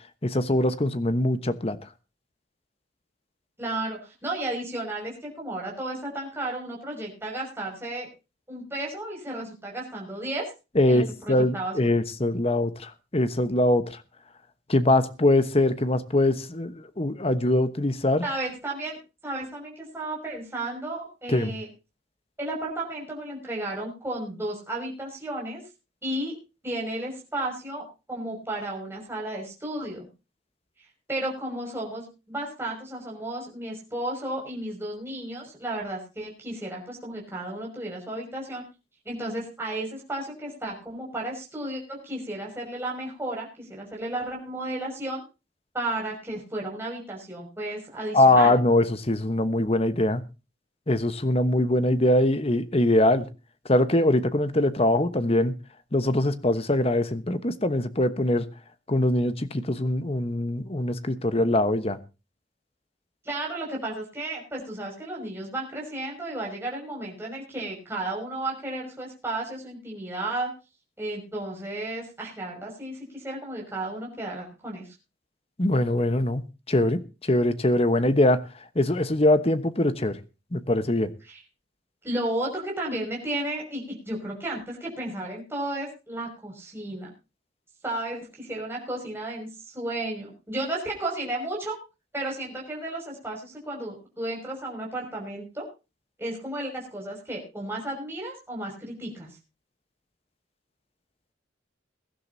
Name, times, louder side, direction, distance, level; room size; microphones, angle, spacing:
voice 1, 0.2-1.8 10.7-14.0 14.7-18.2 21.3-21.5 48.1-50.2 50.9-53.3 53.7-55.5 55.9-58.5 58.9-62.0 75.6-78.4 78.7-80.2 80.5-81.1, left 1 dB, 30° left, 1.1 m, -23 dB
voice 2, 3.6-8.1 8.5-10.5 10.9-11.9 18.2-19.0 19.2-21.7 22.4-25.6 26.0-26.4 26.6-30.1 31.1-38.7 39.0-45.2 45.7-48.5 63.2-70.5 71.0-74.8 81.2-81.4 82.0-87.1 87.8-91.8 92.1-95.7 96.2-99.3, right 1 dB, 10° right, 6.0 m, -33 dB
22.5 x 11.5 x 2.7 m
head